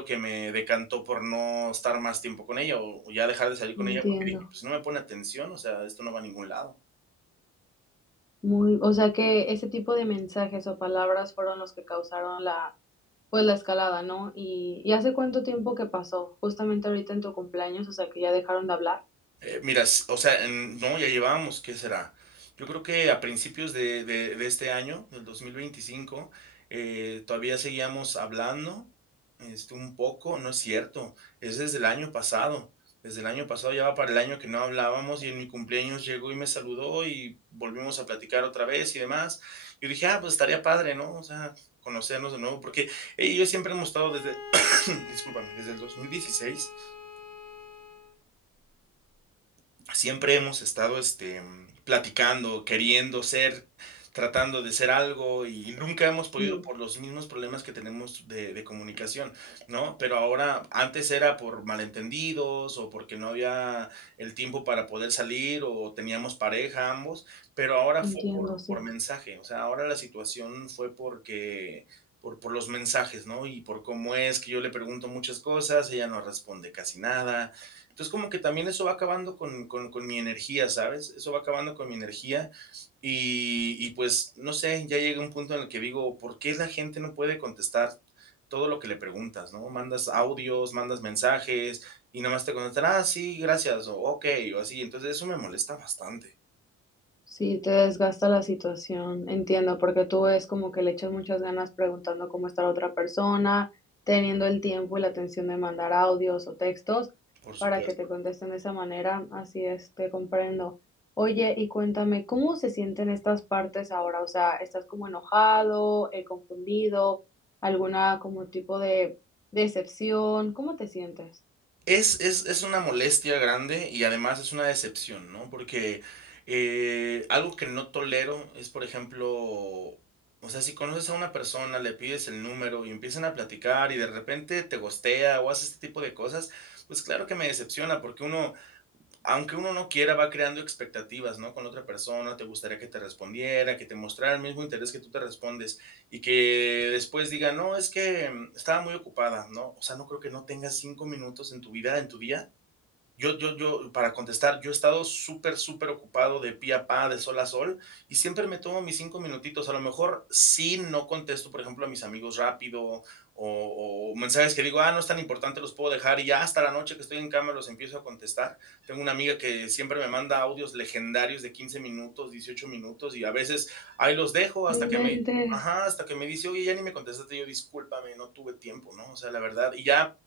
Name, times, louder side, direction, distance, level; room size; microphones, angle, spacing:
voice 1, 0.0-6.7 19.4-28.8 29.4-32.6 33.0-41.5 41.9-46.9 49.9-72.0 72.2-87.9 88.2-96.3 107.5-107.9 121.9-129.9 130.4-138.8 139.2-152.4 153.2-175.2 175.5-180.0, right 5 dB, 35° right, 0.6 m, -29 dB
voice 2, 3.8-4.4 8.4-12.7 13.3-19.0 56.4-56.6 68.0-68.8 97.3-103.7 104.1-107.1 107.6-110.7 111.2-117.2 117.6-119.1 119.5-121.3 174.7-175.6, left 1 dB, 10° left, 0.4 m, -27 dB
Bowed string instrument, 44.0-48.2, left 6 dB, 85° left, 1.0 m, -43 dB
2.5 x 2.3 x 2.3 m
cardioid pair, 90°, 30 cm